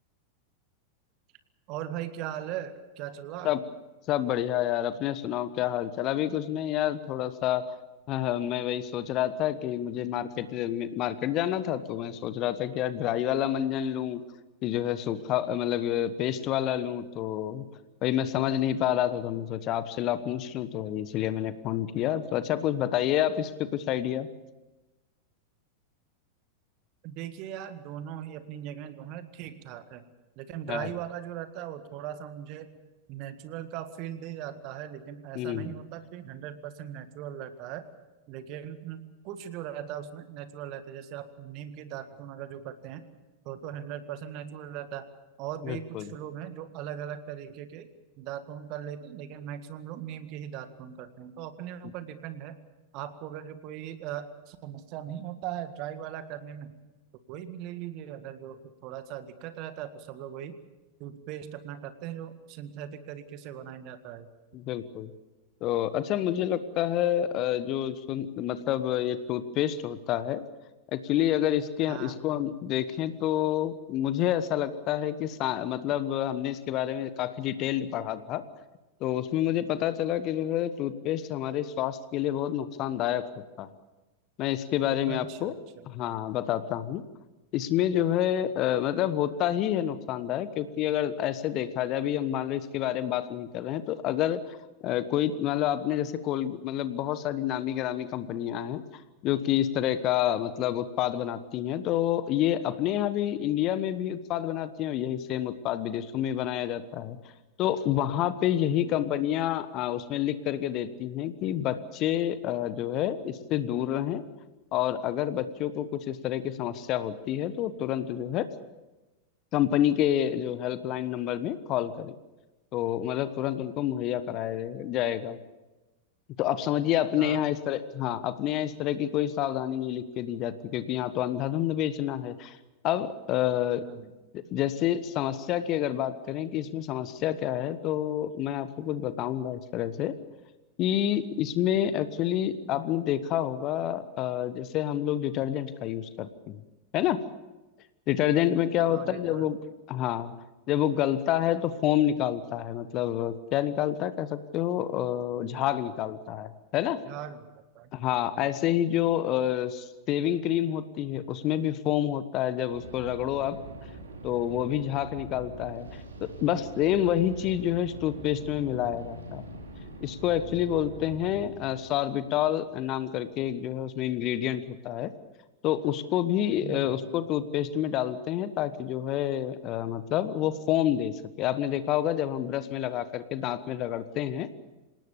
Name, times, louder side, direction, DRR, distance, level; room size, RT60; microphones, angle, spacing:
voice 1, 1.7-3.5 27.0-30.0 30.4-32.7 33.1-37.8 38.3-43.1 43.5-45.1 45.4-47.9 48.2-52.6 52.9-56.7 57.3-60.5 61.0-64.3 71.8-72.2 85.1-85.9 108.6-108.9 127.2-127.4 133.8-134.2 148.9-149.5 157.0-157.9 158.3-158.5 176.6-177.2, right 10 dB, 40° right, 10 dB, 1.9 m, -39 dB
voice 2, 4.1-7.7 8.1-14.2 14.6-17.6 18.0-24.3 30.7-30.9 35.3-35.7 45.6-46.1 64.5-65.1 65.6-70.4 70.9-78.4 79.0-83.3 83.6-83.7 84.4-85.5 85.9-87.0 87.5-94.6 94.8-107.2 107.6-114.2 114.7-118.5 119.5-122.1 122.7-125.4 126.4-132.6 132.8-133.8 134.3-140.1 140.8-146.6 146.9-147.2 148.1-149.6 149.9-150.3 150.7-157.0 157.9-163.6 164.2-169.5 170.0-175.1 175.6-184.5, left 11 dB, 35° left, 13 dB, 1.3 m, -28 dB
sound 1, 162.7-173.5, right 1 dB, 75° right, 3.8 m, -43 dB
27.0 x 18.5 x 7.1 m, 1.1 s
figure-of-eight pair, 90°, 0 cm